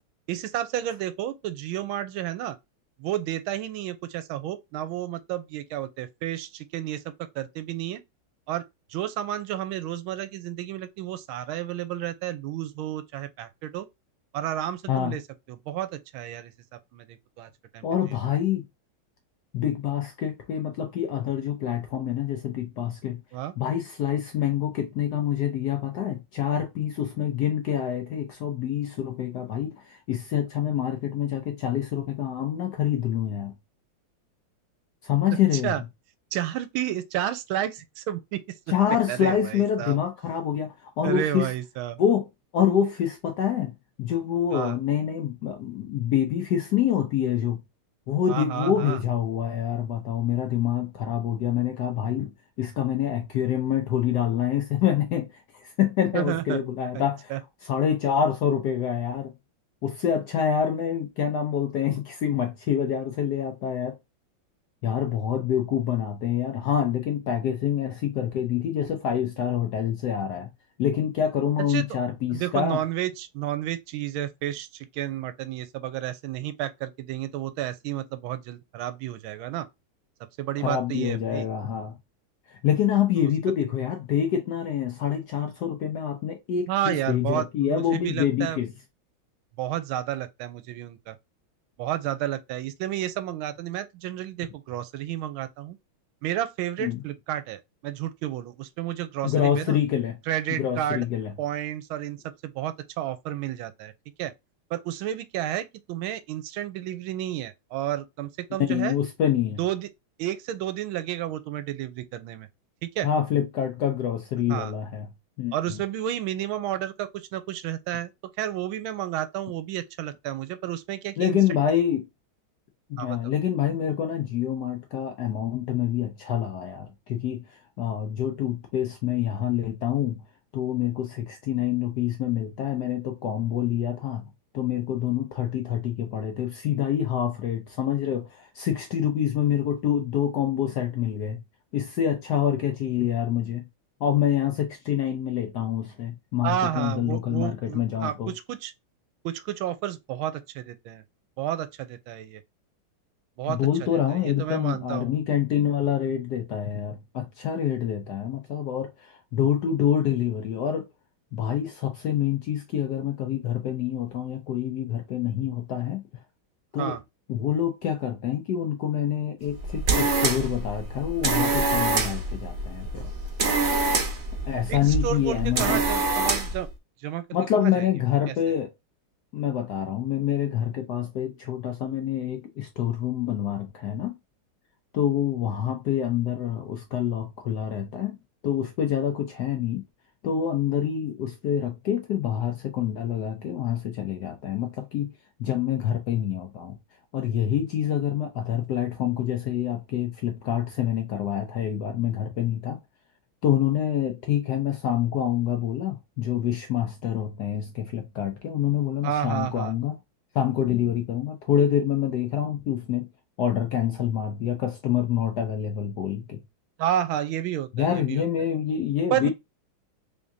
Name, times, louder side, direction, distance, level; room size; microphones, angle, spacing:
voice 1, 0.3-2.6 3.0-8.0 8.5-8.6 8.9-13.9 14.3-15.2 15.5-16.5 16.9-18.2 23.3-23.5 35.3-35.8 36.3-38.4 39.1-40.0 41.0-42.0 44.5-44.7 48.3-49.0 56.1-56.6 57.3-57.4 71.6-71.8 72.3-79.7 80.4-81.5 83.2-83.3 86.7-88.6 89.6-91.2 91.8-95.8 96.2-99.8 100.3-101.0 101.4-102.2 102.4-103.9 104.2-104.3 104.7-109.0 109.6-109.9 110.2-112.5 112.8-113.1 114.5-114.7 115.5-118.1 118.4-121.4 123.0-123.2 146.4-148.7 149.2-151.0 151.4-152.4 153.4-153.6 154.1-155.1 166.8-167.0 174.7-176.7 177.0-177.8 178.3-178.4 209.0-209.7 216.8-218.3 219.1-219.3, right 12 dB, 80° right, 1.4 m, -31 dB
voice 2, 14.9-15.2 17.8-18.6 19.5-23.2 23.6-33.5 35.0-35.8 38.7-41.5 42.0-42.3 42.5-43.7 44.0-47.6 48.1-52.3 52.6-59.3 59.8-64.0 64.8-70.5 70.8-72.8 80.6-82.0 82.5-88.7 96.8-97.0 99.2-100.2 100.5-101.3 108.7-109.6 113.0-115.1 115.4-115.8 121.2-122.1 122.9-130.2 130.5-134.3 134.5-141.4 141.7-143.6 144.0-148.3 153.5-160.9 161.3-166.0 166.7-167.0 167.3-173.1 174.5-175.8 177.3-178.7 179.3-184.2 184.9-188.2 188.4-189.8 190.2-195.1 195.4-196.8 197.1-202.8 203.4-210.0 210.3-213.1 213.4-216.4 217.7-219.3, left 10 dB, 75° left, 0.9 m, -26 dB
sound 1, 169.5-176.6, right 3 dB, 45° right, 0.9 m, -26 dB
3.6 x 3.5 x 2.6 m
omnidirectional pair, 2.3 m